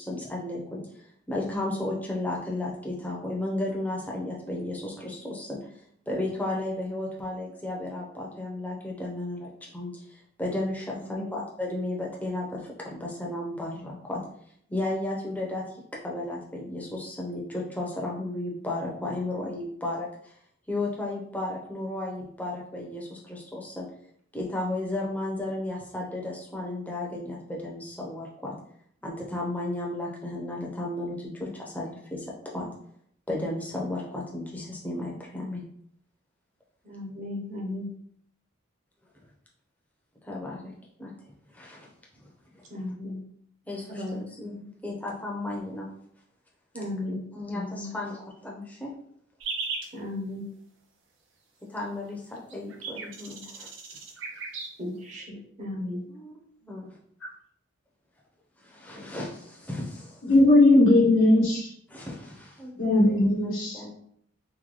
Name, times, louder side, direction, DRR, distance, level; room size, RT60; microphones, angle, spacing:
voice 1, 0.0-14.2 14.7-20.4 20.7-23.8 24.3-28.5 29.0-32.7 33.3-35.6 40.2-40.7 41.0-41.1 41.5-42.3 42.5-42.6 43.7-44.6 44.8-45.9 47.3-48.2 48.4-48.9 51.6-53.7 56.1-56.3 56.6-57.0 58.6-60.2 61.9-63.9, left 2 dB, 10° left, -3 dB, 0.7 m, -34 dB
voice 2, 36.8-37.9 42.7-43.2 43.9-44.6 46.7-47.9 49.9-50.4 54.8-56.0, left 1 dB, 35° right, -1 dB, 0.7 m, -35 dB
sound 1, 49.4-49.9 52.1-52.2 52.4-54.7, right 4 dB, 65° right, 0.5 m, -36 dB
voice 3, 60.2-61.7 62.8-63.8, left 2 dB, 75° left, -9 dB, 1.0 m, -19 dB
3.7 x 2.2 x 3.2 m, 0.66 s
head